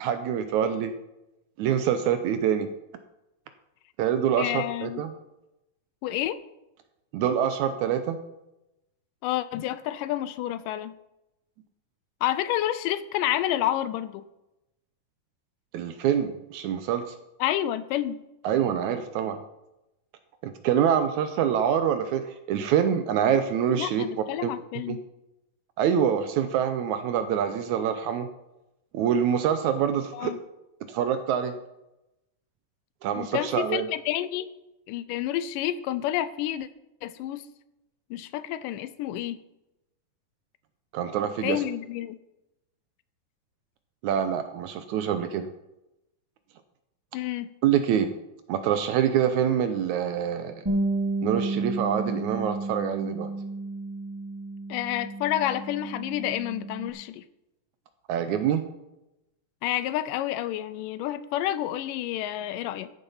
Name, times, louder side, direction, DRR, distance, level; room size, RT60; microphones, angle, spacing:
voice 1, 0.0-0.9 1.6-2.7 4.0-5.1 7.1-8.2 15.7-17.1 18.4-19.4 20.4-24.0 24.4-24.5 24.9-25.0 25.8-28.3 28.9-30.3 30.9-31.5 33.0-33.9 40.9-41.6 44.0-45.5 47.6-48.1 48.5-50.6 51.2-53.3 58.1-58.6, right 9 dB, 80° right, 9 dB, 1.8 m, -25 dB
voice 2, 4.4-5.0 6.0-6.4 9.2-10.9 12.2-14.2 17.4-18.2 23.8-25.0 30.1-30.4 33.2-34.5 34.9-36.7 37.0-37.5 38.1-39.4 41.4-42.2 47.1-47.5 54.7-57.2 59.6-62.9, left 13 dB, 80° left, 14 dB, 2.1 m, -29 dB
Bass guitar, 50.7-56.9, right 2 dB, 5° right, 1.9 m, -31 dB
14.0 x 7.0 x 5.5 m, 0.92 s
omnidirectional pair, 3.9 m